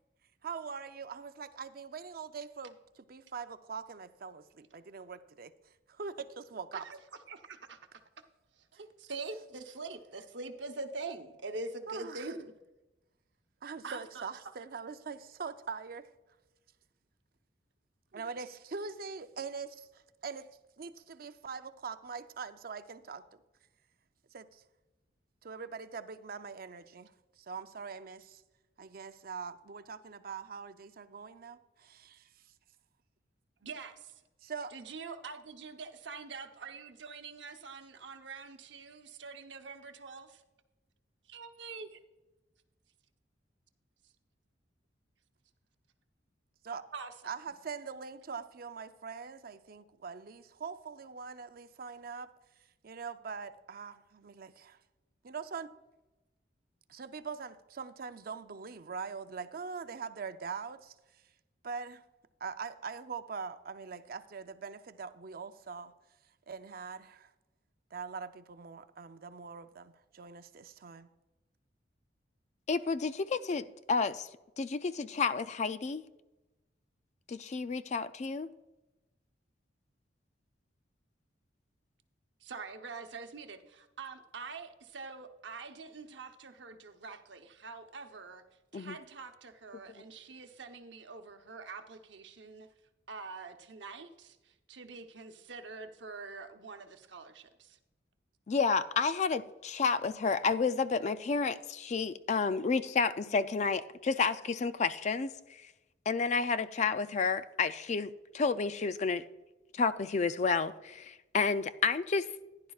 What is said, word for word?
How are you? I was like, I've been waiting all day for to be five o'clock and I fell asleep. I didn't work today. I just woke up. See, the sleep. The sleep is a thing. It is a good thing. I'm so exhausted. I was like so tired. And when it's Tuesday and it's and it needs to be five o'clock my time so I can talk to said to everybody that bring back my energy. So I'm sorry I missed. I guess uh, we're talking about how our days are going now. Yes. So did you uh, did you get signed up? Are you joining us on on round two starting November twelfth? Yay. So awesome. I have sent the link to a few of my friends. I think well, at least, hopefully one at least sign up, you know, but uh, I mean, like, you know, some, some people some, sometimes don't believe, right? Or like, oh, they have their doubts. But I, I hope, uh, I mean, like after the benefit that we all saw and had, that a lot of people more, um, that more of them join us this time. April, did you get to, uh, did you get to chat with Heidi? Did she reach out to you? Sorry, I realized I was muted. Um, I so I didn't talk to her directly. However, mm-hmm. had talked to her, and she is sending me over her application uh, tonight to be considered for one of the scholarships. Yeah, I had a chat with her. I was up at my parents'. She um, reached out and said, "Can I just ask you some questions?" And then I had a chat with her. I, she told me she was going to talk with you as well. And I'm just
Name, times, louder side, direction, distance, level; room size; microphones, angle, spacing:
voice 1, 0.4-2.8 3.1-5.5 5.9-6.8 11.9-12.3 13.6-16.1 18.1-20.5 20.8-23.2 24.3-24.6 25.4-27.1 27.4-28.4 28.8-32.3 34.4-34.7 46.6-46.9 47.2-52.3 52.8-54.8 55.2-55.7 56.9-60.9 61.6-62.0 62.4-65.9 66.5-67.3 67.9-71.1, right 5 dB, 50° right, 0.5 m, -42 dB
voice 2, 7.3-7.8 8.6-12.5 13.8-14.3 18.1-18.2 33.6-34.2 34.7-40.4 41.3-42.0 46.9-47.1 82.4-88.4 88.7-92.7 93.1-97.8, right 4 dB, 70° right, 0.9 m, -45 dB
voice 3, 72.7-74.3 74.6-76.0 77.3-78.5 88.7-89.0 98.5-105.3 106.1-109.2 109.7-112.3, left 4 dB, 40° left, 0.3 m, -30 dB
15.0 x 10.5 x 2.4 m
head